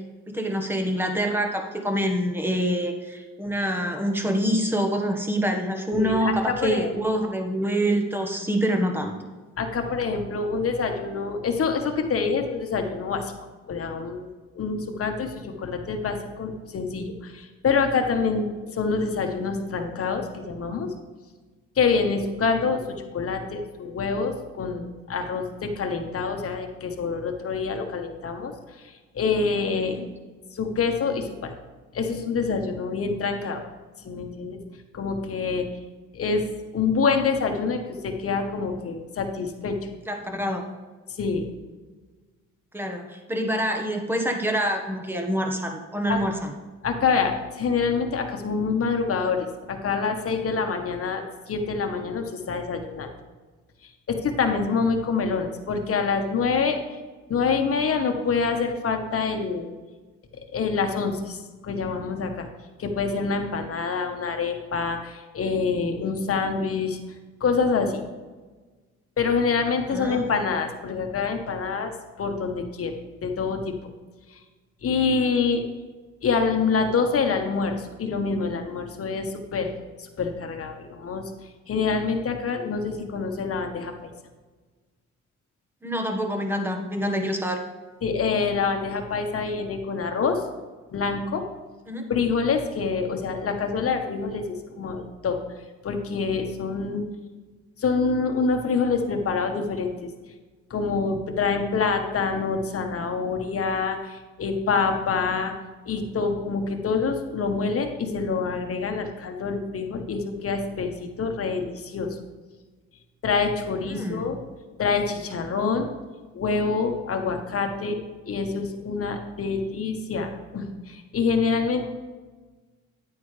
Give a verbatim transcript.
viste que no sé, en Inglaterra capaz que comen eh, una, un chorizo, cosas así para el Sí, desayuno, acá capaz por que ejemplo, huevos revueltos, sí, pero no tanto. acá por ejemplo, un desayuno, eso, eso que te dije es un desayuno básico, o sea, un, un sucato y su chocolate es básico, sencillo. Pero acá también son los desayunos trancados que llamamos, que viene su caldo, su chocolate, sus huevos con arroz de calentado, o sea, de que sobró el otro día lo calentamos, eh, su queso y su pan. Eso es un desayuno bien trancado, ¿sí me entiendes? Como que es un buen desayuno y que usted queda como que satisfecho. Claro, cargado. Sí. Claro. Pero y para, y después a qué hora como que almuerzan o no A- almuerzan. Acá, vea, generalmente acá somos muy madrugadores. Acá a las seis de la mañana, siete de la mañana se está desayunando. Es que también somos muy comelones, porque a las nueve, nueve y media no puede hacer falta el, el- las once, que llamamos acá, que puede ser una empanada, una arepa, eh, un sándwich, cosas así. Pero generalmente son Ah, empanadas, porque acá hay empanadas por donde quiera, de todo tipo. Y, y a las doce el almuerzo, y lo mismo, el almuerzo es súper, súper cargado, digamos. Generalmente acá, no sé si conocen la bandeja paisa. no, tampoco, me encanta, me encanta, quiero saber. Sí, eh, la bandeja paisa viene con arroz blanco, Ujú. frijoles, que, o sea, la cazuela de frijoles es como el top, porque son, son unos frijoles preparados diferentes, como traen plátano, zanahoria, eh, papa y todo, como que todos lo muelen y se lo agregan al caldo del frijol y eso queda espesito, re delicioso. Trae Mm. chorizo, trae chicharrón, huevo, aguacate y eso es una delicia. Y generalmente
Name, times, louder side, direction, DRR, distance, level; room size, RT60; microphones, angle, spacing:
voice 1, 0.3-9.1 29.8-30.0 40.1-40.6 42.7-46.5 69.9-70.2 85.8-87.6 91.9-92.0 113.9-114.2, equal, 5° right, 3 dB, 1.5 m, -26 dB
voice 2, 5.9-6.9 9.6-13.3 13.7-14.3 14.5-20.9 21.8-22.9 23.1-30.0 30.5-31.5 31.9-33.6 34.0-34.6 34.9-35.7 36.1-36.5 36.7-39.8 41.1-41.4 46.1-46.2 46.8-53.1 53.8-57.0 57.3-59.7 60.5-62.5 62.8-67.0 67.4-68.0 69.2-71.9 72.2-72.9 73.2-73.9 74.3-74.4 74.8-75.6 76.2-81.3 81.7-84.1 88.0-90.4 90.9-91.5 92.1-95.4 95.8-97.1 97.8-100.1 100.7-105.5 105.9-112.2 113.2-114.4 114.8-115.9 116.3-118.0 118.3-121.8, left 5 dB, 50° left, 5 dB, 1.4 m, -26 dB
9.5 x 9.4 x 3.4 m, 1.3 s
cardioid pair, 90°, 30 cm